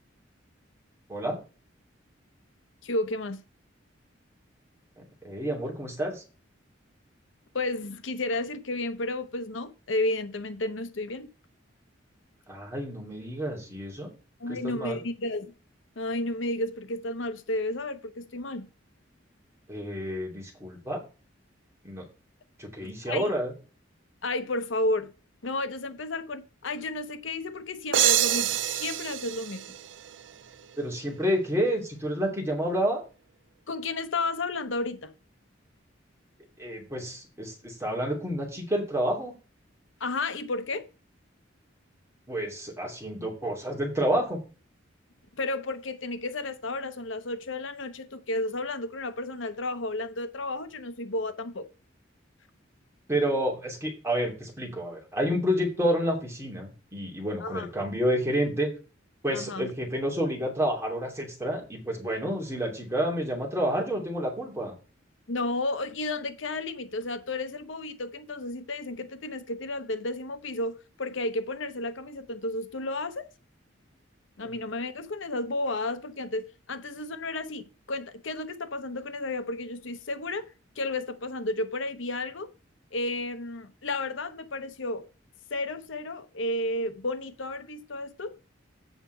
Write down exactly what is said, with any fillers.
Hola. ¿Qué hubo? ¿Qué más? Hey, amor, ¿cómo estás? Pues quisiera decir que bien, pero pues no, evidentemente no estoy bien. Ay, no me digas, ¿y eso? ¿Que Ay, estás no me mal? digas, ay, no me digas por qué estás mal. Usted debe saber por qué estoy mal. Eh, disculpa. No, ¿yo qué hice Ay, ahora? ay, por favor, no vayas a empezar con, ay, yo no sé qué hice porque siempre es lo mismo, siempre haces lo mismo. ¿Pero siempre de qué? Si tú eres la que llama brava. ¿Con quién estabas hablando ahorita? Eh, pues es- estaba hablando con una chica del trabajo, Ajá, ¿y por qué? pues haciendo cosas del trabajo. Pero porque tiene que ser hasta ahora, son las ocho de la noche, tú qué haces hablando con una persona del trabajo, hablando de trabajo, yo no soy boba tampoco. Pero es que, a ver, te explico, a ver, hay un proyector en la oficina y, y bueno, con el Ajá, cambio de gerente, pues el ajá. jefe nos obliga a trabajar horas extra y pues bueno, si la chica me llama a trabajar, yo no tengo la culpa. No, ¿y dónde queda el límite? O sea, tú eres el bobito que entonces si te dicen que te tienes que tirar del décimo piso porque hay que ponerse la camiseta, entonces tú lo haces. A mí no me vengas con esas bobadas porque antes, antes eso no era así. Cuenta, ¿qué es lo que está pasando con esa vida? Porque yo estoy segura que algo está pasando. Yo por ahí vi algo. em, la verdad me pareció cero, cero eh, bonito haber visto esto.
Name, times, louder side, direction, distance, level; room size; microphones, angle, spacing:
voice 1, 2.8-3.4 7.5-11.3 14.4-15.5 16.0-18.7 22.8-23.3 24.2-25.1 25.4-29.8 33.7-35.1 40.0-40.9 45.4-51.7 57.4-57.7 59.3-59.7 65.3-73.3 74.4-80.5 80.8-82.5 82.9-85.1 85.5-88.4, left 2 dB, 80° left, 0.9 m, -32 dB
voice 2, 5.2-6.2 12.5-14.1 14.5-15.0 19.7-21.0 21.8-22.0 22.6-23.5 30.8-33.0 36.6-39.3 42.3-44.4 53.1-58.7 59.2-64.7 74.4-74.5, equal, 15° right, 2.8 m, -29 dB
sound 1, 27.9-30.6, right 11 dB, 70° right, 0.4 m, -26 dB
8.3 x 7.0 x 4.5 m
head